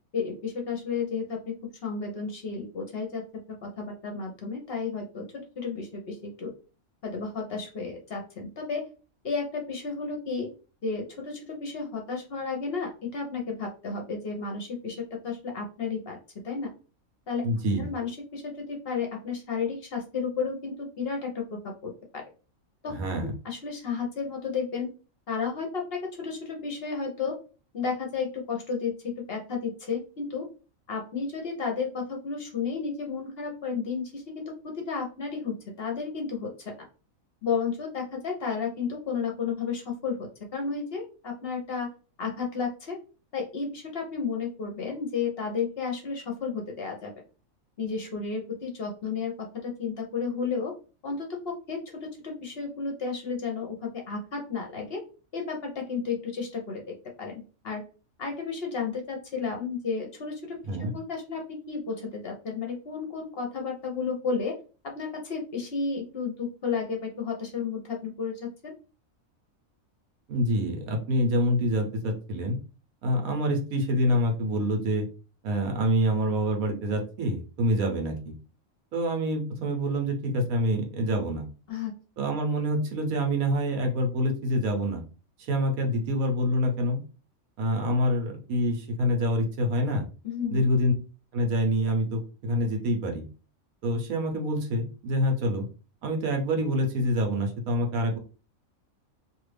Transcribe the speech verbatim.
B বিষয়টা আসলে যেহেতু আপনি খুব সংবেদনশীল, বোঝাই যাচ্ছে আপনার কথাবার্তার মাধ্যমে। তাই হয়তো ছোট, ছোট বিষয় বেশি একটু হয়তোবা হতাশ হয়ে যাচ্ছেন। তবে এই একটা বিষয় হলো কি যে ছোট, ছোট বিষয়ে হতাশ হওয়ার আগে না এটা আপনাকে ভাবতে হবে যে মানসিক প্রেশারটা তো আসলে আপনারই বাড়ছে, তাই না? তাহলে জি, আপনার মানসিক প্রেশার যদি বাড়ে আপনার শারীরিক স্বাস্থ্যের উপরেও কিন্তু বিরাট একটা প্রভাব পড়তে পারে। তখন হ্যাঁ, আসলে সাহায্যের মতো দেখবেন তারা হয়তো আপনাকে ছোট, ছোট বিষয়ে হয়তো দেখা যায় একটু কষ্ট দিচ্ছে, একটু ব্যথা দিচ্ছে। কিন্তু আপনি যদি তাদের কথাগুলো শুনেই নিজে মন খারাপ করেন, দিন শেষে কিন্তু ক্ষতিটা আপনারই হচ্ছে, তাদের কিন্তু হচ্ছে না। বরঞ্চ দেখা যায় তারা কিন্তু কোনো না কোনোভাবে সফল হচ্ছে। কারণ ওই যে আপনার একটা আঘাত লাগছে। তাই এই বিষয়টা আপনি মনে করবেন যে তাদেরকে আসলে সফল হতে দেয়া যাবে না। নিজের শরীরের প্রতি যত্ন নেয়ার কথাটা চিন্তা করে হলেও অন্ততপক্ষে ছোট, ছোট বিষয়গুলোতে আসলে যেন ওভাবে আঘাত না লাগে, এই ব্যাপারটা কিন্তু একটু চেষ্টা করে দেখতে পারেন। আর আরেকটা বিষয় জানতে চাচ্ছিলাম যে ছোট, ছোট বিষয় হ্যাঁ। বলতে আসলে আপনি কি বোঝাতে চাচ্ছেন? মানে কোন, কোন কথাবার্তাগুলো হলে আপনার কাছে বেশি একটু দুঃখ লাগে বা একটু হতাশার মধ্যে আপনি পড়ে যাচ্ছেন? জি, আপনি যেমনটি জানতে চাচ্ছিলেন, আ আমার স্ত্রী সেদিন আমাকে বলল যে, "অ্যা আমি আমার বাবার বাড়িতে যাচ্ছি, তুমি যাবে নাকি?" তো আমি প্রথম এ বললাম যে, "ঠিক আছে, আমি এ যাব না।" আচ্ছা, তো আমার মনে হচ্ছিল যে আমি না হয় একবার বলেছি যে যাব না। সে আমাকে আর দ্বিতীয় বার বলল না কেন? আ আমার কি সেখানে যাওয়ার ইচ্ছে হয় না? হুম, দীর্ঘদিন সেখানে যাইনি, আমি তো সেখানে যেতেই পারি। তো সে আমাকে বলছে যে, "হ্যাঁ, চলো।" আমি তো একবারই বলেছি যে যাব না। সে তো আমাকে আরেক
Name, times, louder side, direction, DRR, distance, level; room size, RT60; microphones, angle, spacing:
voice 1, 0.1-1.5 1.8-3.2 3.5-6.5 7.0-8.8 9.2-10.5 10.8-16.2 16.4-16.7 17.3-17.4 17.8-22.2 22.8-22.9 23.4-24.9 25.3-27.3 27.7-30.5 30.9-36.7 37.4-41.9 42.2-43.0 43.3-47.1 47.8-50.7 51.0-55.0 55.3-57.8 58.2-61.4 61.7-64.5 64.9-68.7 81.7-81.9 90.2-90.6, left 5 dB, 50° left, 1 dB, 0.9 m, -32 dB
voice 2, 17.4-17.9 22.9-23.3 60.6-61.0 70.3-72.6 73.0-75.1 75.4-78.3 78.9-81.5 82.2-85.0 85.4-87.0 87.6-90.0 90.5-90.9 91.3-93.2 93.8-95.6 96.0-98.2, equal, 85° right, 3 dB, 1.2 m, -26 dB
2.8 x 2.5 x 3.3 m, 0.34 s
omnidirectional pair, 1.5 m